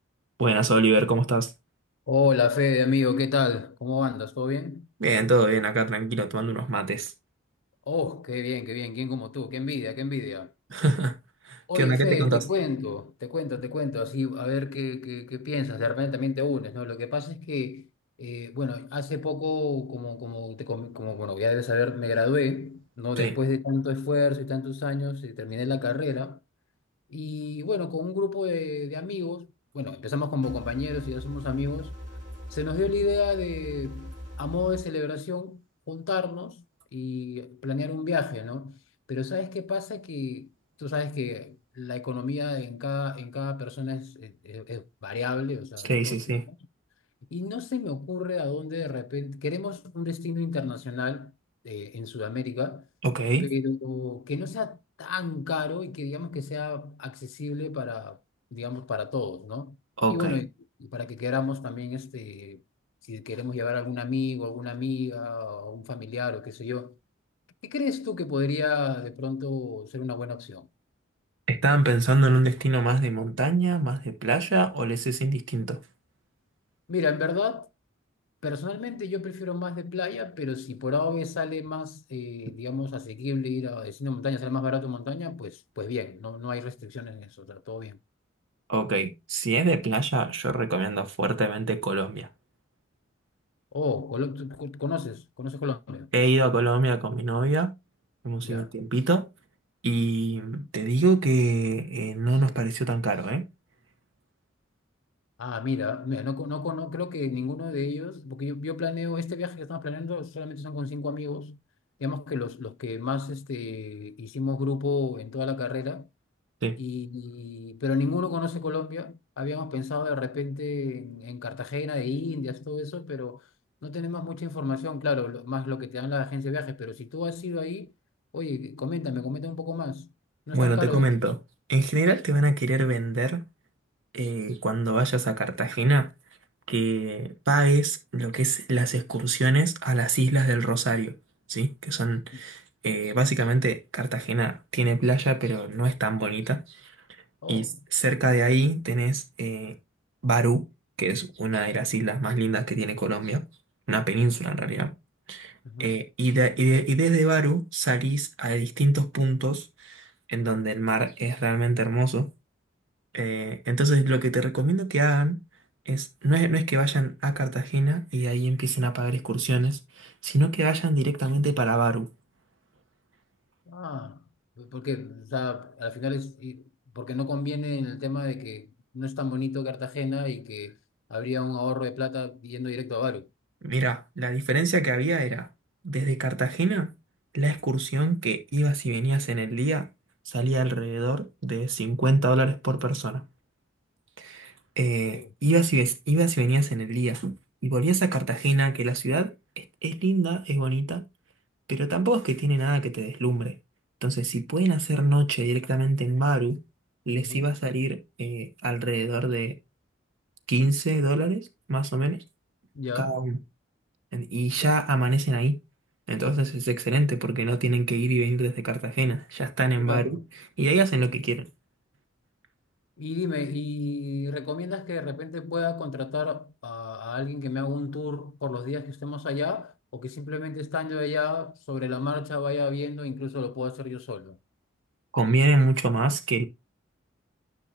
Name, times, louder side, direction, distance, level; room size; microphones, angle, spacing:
voice 1, 0.4-1.5 5.0-7.1 10.7-11.1 11.5-12.4 23.2-23.3 45.8-46.4 53.0-53.5 60.0-60.3 71.5-75.8 88.7-92.3 96.1-97.7 98.2-99.3 99.8-103.4 116.6-116.8 130.5-131.3 131.7-133.4 134.1-136.1 136.7-141.1 141.5-146.8 147.5-147.7 147.9-149.8 150.2-150.6 151.0-153.4 153.9-154.9 155.3-155.5 155.8-162.3 163.1-165.4 165.9-172.1 183.6-185.5 185.8-186.9 187.3-189.9 190.3-193.2 194.2-194.5 194.8-197.3 197.6-201.0 201.7-203.5 204.0-206.6 207.1-209.5 210.5-212.2 212.9-213.4 214.1-215.6 216.1-220.2 220.6-221.4 235.1-236.4, right 2 dB, 80° right, 0.9 m, -24 dB
voice 2, 2.1-4.9 7.9-10.5 11.7-17.9 18.2-26.4 27.1-31.9 32.5-36.6 36.9-38.8 39.1-40.5 40.8-46.6 47.3-51.3 51.6-52.8 53.4-58.2 58.5-59.8 60.1-60.5 60.8-62.6 63.1-66.9 67.6-70.7 76.9-77.7 78.4-88.0 93.7-96.1 98.4-98.7 105.4-111.6 112.0-116.1 116.8-123.4 123.8-127.9 128.3-130.1 130.5-131.1 142.3-142.4 147.4-147.8 154.2-154.3 155.6-155.9 173.7-174.2 174.6-176.6 177.0-178.7 178.9-180.8 181.1-183.3 195.1-195.3 207.2-207.4 212.7-213.2 219.8-220.2 223.0-234.4, left 5 dB, 80° left, 0.5 m, -30 dB
sound 1, 30.4-34.8, equal, 40° right, 3.7 m, -40 dB
10.0 x 5.5 x 2.7 m
head